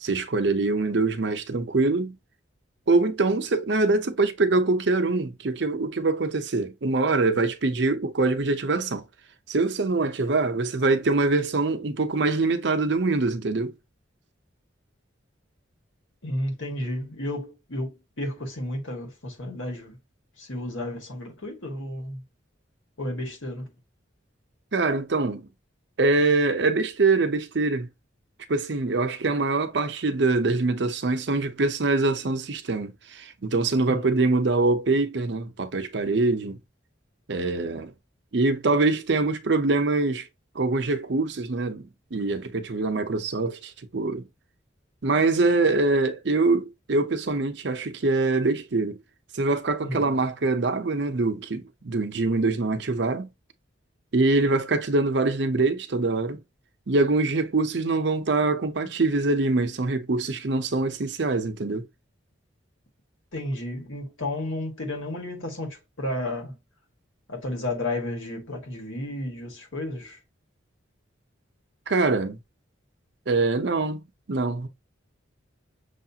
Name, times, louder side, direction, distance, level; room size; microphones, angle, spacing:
voice 1, 0.0-2.2 2.9-9.0 9.5-13.7 24.7-25.5 26.0-27.9 28.5-36.6 37.3-37.9 38.3-40.3 40.5-44.3 45.0-49.0 49.3-53.3 54.1-56.4 56.9-61.9 71.9-72.4 73.3-74.0 74.3-74.7, right 3 dB, 65° right, 0.6 m, -24 dB
voice 2, 16.2-20.0 20.4-22.2 23.0-23.7 33.8-34.2 49.8-50.2 63.3-66.6 67.3-70.2, left 1 dB, 90° left, 1.7 m, -32 dB
6.5 x 2.4 x 2.8 m
head